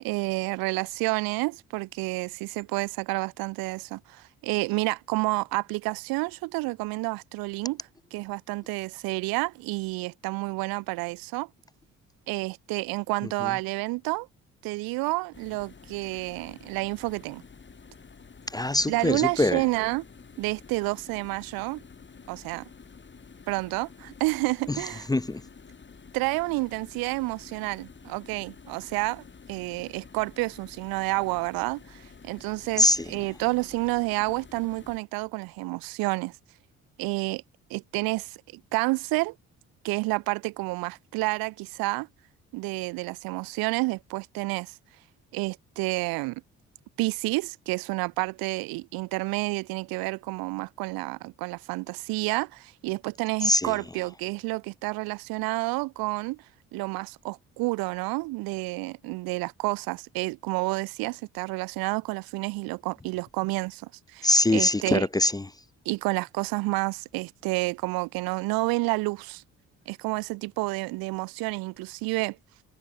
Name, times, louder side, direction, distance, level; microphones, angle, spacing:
voice 1, 0.0-11.5 12.3-14.3 14.6-17.4 18.9-20.0 20.4-21.8 22.3-22.7 23.5-25.1 26.1-29.2 29.5-36.3 37.0-37.4 37.7-39.3 39.8-42.1 42.5-44.8 45.3-46.4 47.0-56.4 56.7-65.1 65.8-69.4 69.9-72.4, right 24 dB, 80° right, 1.0 m, -30 dB
sound 1, 15.3-35.0, left 5 dB, 30° left, 2.2 m, -50 dB
voice 2, 18.5-19.6 25.1-25.4 32.8-33.1 53.4-53.8 64.2-65.4, left 1 dB, 10° left, 0.6 m, -23 dB
supercardioid pair, 60°, 35 cm